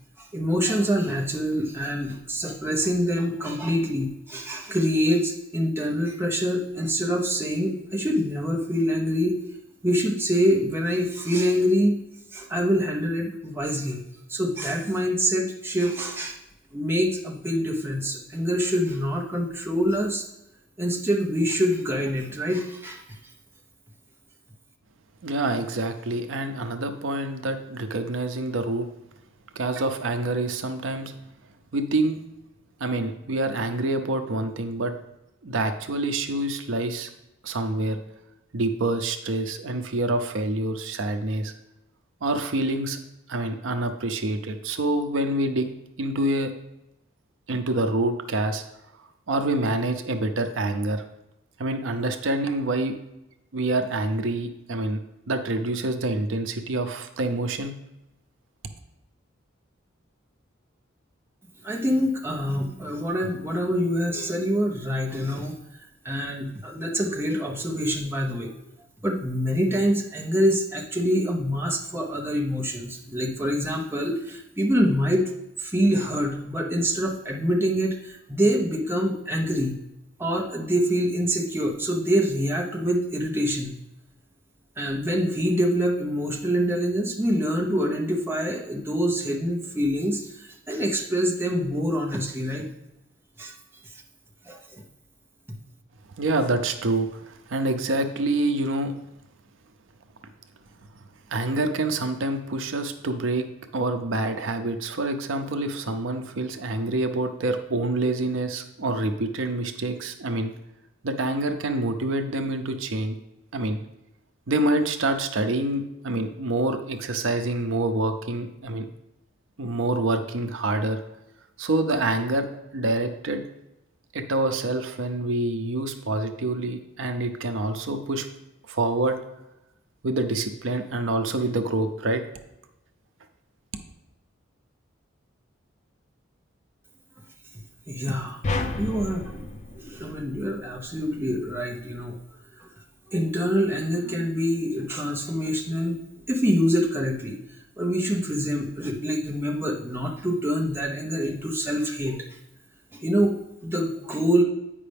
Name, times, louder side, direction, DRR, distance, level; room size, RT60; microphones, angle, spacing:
voice 1, 0.2-9.5 9.8-12.0 12.3-14.0 14.3-16.4 16.7-20.2 20.8-23.2 61.6-65.5 66.0-68.5 69.0-75.3 75.6-79.8 80.2-83.8 84.8-92.7 93.4-93.5 94.5-94.8 137.9-139.5 139.7-142.2 142.6-142.7 143.1-146.0 146.3-147.4 147.8-152.3 152.9-154.4, equal, 10° right, -1 dB, 0.7 m, -25 dB
voice 2, 25.2-28.9 29.5-31.1 31.7-32.2 32.8-34.9 35.4-37.1 37.4-38.0 38.5-41.5 42.2-43.0 43.3-45.7 46.0-46.5 47.5-48.6 49.3-51.0 51.6-52.9 53.5-55.0 55.3-57.8 96.2-98.9 101.3-103.5 103.7-110.5 111.0-113.2 113.5-113.8 114.5-118.9 119.6-121.0 121.6-122.5 122.7-123.4 124.1-128.3 128.7-129.2 130.0-132.2, right 2 dB, 75° right, 7 dB, 0.6 m, -26 dB
sound 1, 138.4-140.8, left 2 dB, 35° left, 0.5 m, -31 dB
8.6 x 5.2 x 3.4 m, 0.91 s
head